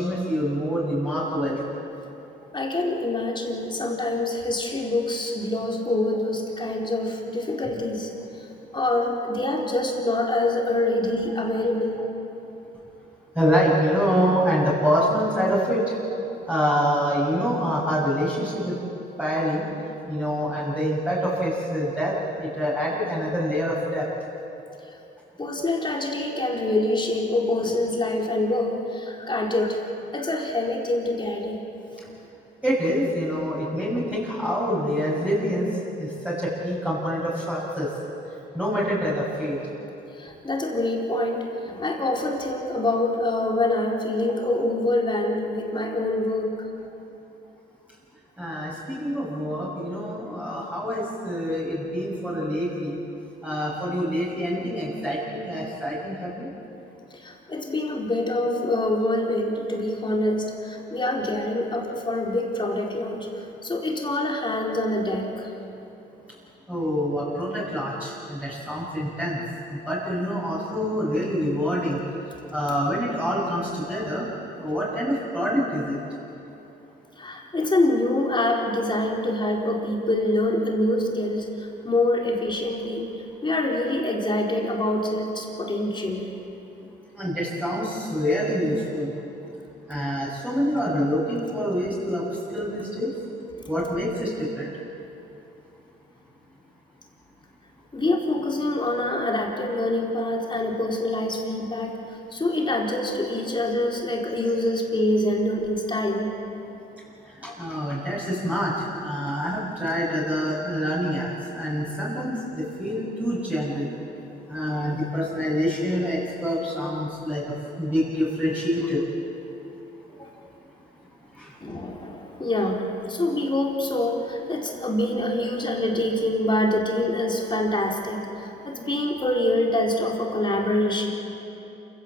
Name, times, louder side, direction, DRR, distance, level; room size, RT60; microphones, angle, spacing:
voice 1, 0.0-1.6 11.4-11.6 13.3-15.8 16.5-18.7 19.2-19.6 20.1-24.0 32.6-35.7 36.0-37.9 38.5-39.6 48.4-53.0 53.4-56.5 66.7-69.4 69.7-72.0 72.5-74.3 74.6-76.0 87.2-89.1 89.9-92.2 92.5-93.1 93.7-94.7 107.4-113.9 114.5-117.5 117.8-119.0 121.3-121.5, equal, 5° right, -8 dB, 6.8 m, -26 dB
voice 2, 2.5-8.1 8.7-12.1 25.4-29.8 30.1-31.6 40.1-46.5 57.1-65.5 77.2-83.1 83.4-86.3 97.9-102.0 102.3-106.3 107.4-107.5 113.7-113.8 120.2-120.3 121.6-131.1, left 1 dB, 25° left, -1 dB, 4.5 m, -25 dB
28.0 x 17.0 x 7.8 m, 3.0 s
cardioid pair, 90°, 20 cm